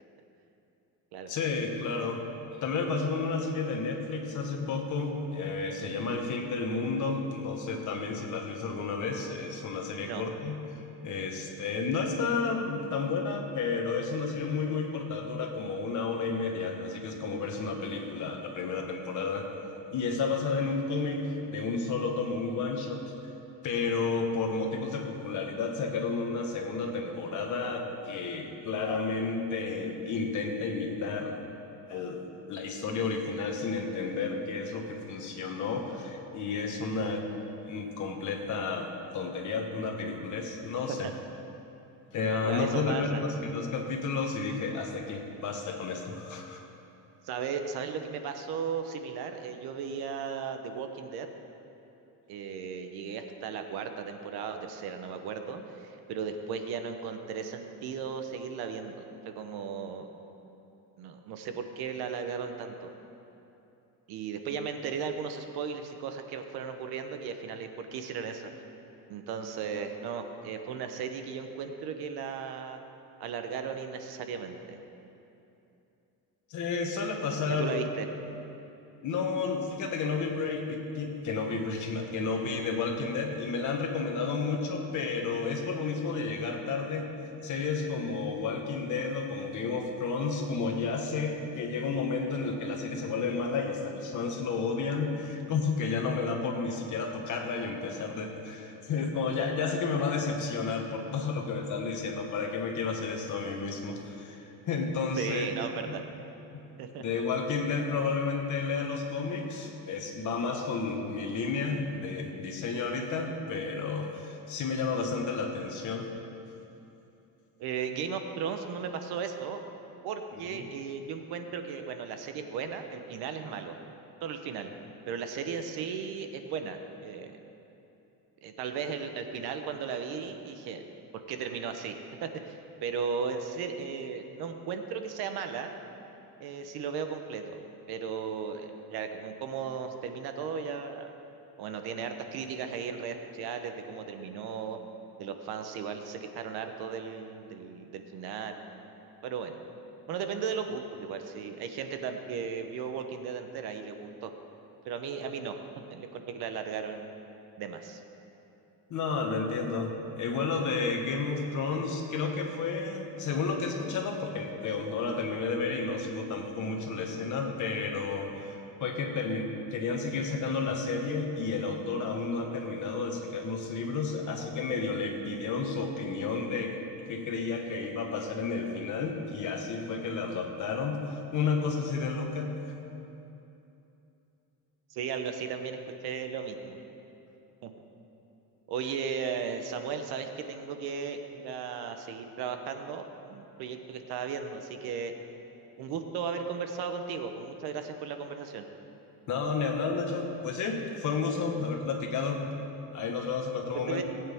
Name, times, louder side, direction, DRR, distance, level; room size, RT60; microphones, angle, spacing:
voice 1, 1.3-2.2 2.6-10.6 11.0-19.4 19.9-23.0 23.6-31.4 31.9-32.2 32.5-37.2 37.7-41.1 42.1-46.6 76.5-77.8 79.0-87.1 87.4-105.5 105.9-106.0 106.5-106.6 107.0-116.0 120.5-120.7 158.9-159.9 160.2-176.7 177.1-182.6 199.3-202.4 202.9-204.0, left 4 dB, 50° left, 2 dB, 1.5 m, -31 dB
voice 2, 42.4-43.2 47.2-51.3 52.3-60.1 61.0-62.9 64.1-68.5 69.1-72.8 73.2-74.8 77.6-78.1 105.2-106.0 106.8-107.0 117.6-119.6 120.0-123.7 124.2-124.7 125.1-127.4 128.4-130.8 131.1-131.9 132.2-135.7 136.4-137.6 137.9-141.1 141.6-144.8 145.2-148.6 149.2-149.6 150.1-154.3 154.8-155.6 155.9-157.1 157.6-158.0 184.9-185.8 186.0-186.8 187.6-187.7 188.7-195.1 195.8-198.6 203.9-204.0, right 6 dB, 70° right, 7 dB, 1.0 m, -36 dB
18.0 x 8.8 x 3.6 m, 2.9 s
cardioid pair, 155°, 39 cm